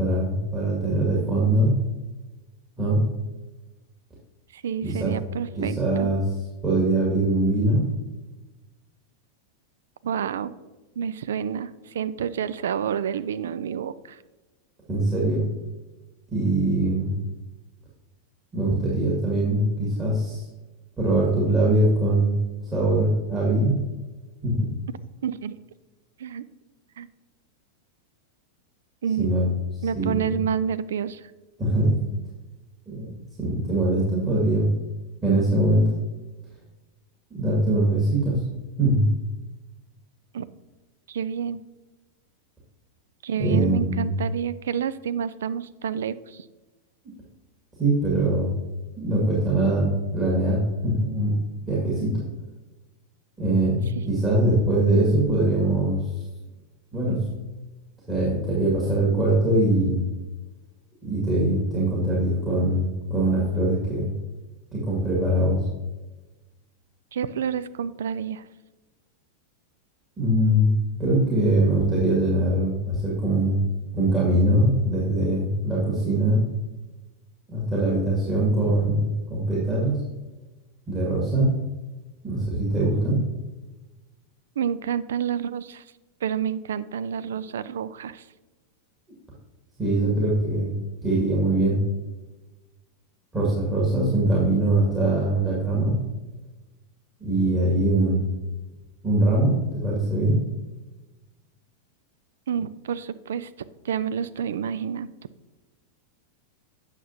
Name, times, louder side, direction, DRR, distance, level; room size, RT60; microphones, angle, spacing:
voice 1, 0.0-1.7 2.8-3.0 4.8-5.1 5.5-6.2 6.6-7.8 14.9-15.4 16.3-17.2 18.5-20.4 21.0-22.4 22.7-23.7 24.4-24.7 29.2-29.5 29.7-30.3 31.6-31.9 32.9-34.7 35.2-35.9 37.3-38.4 38.8-39.0 43.4-44.1 47.8-48.5 49.0-51.3 51.7-52.1 53.4-56.3 56.9-57.2 58.1-60.0 61.0-64.1 64.7-65.7 70.2-70.7 71.0-73.6 73.9-76.4 77.5-79.9 80.9-81.4 82.2-83.2 89.8-90.7 91.0-91.8 93.3-95.9 97.2-98.2 99.0-100.3, right 1 dB, 20° right, -6 dB, 1.9 m, -22 dB
voice 2, 4.5-6.2 10.0-10.5 11.0-14.2 25.2-25.5 26.2-26.4 27.0-27.1 29.0-29.3 29.8-31.3 40.3-40.4 41.1-41.6 43.2-46.5 67.1-68.5 84.6-85.8 86.2-88.2 102.5-103.5 103.8-105.1, right 8 dB, 60° right, 15 dB, 0.3 m, -29 dB
8.4 x 6.5 x 2.7 m, 1.2 s
figure-of-eight pair, 90°, 0 cm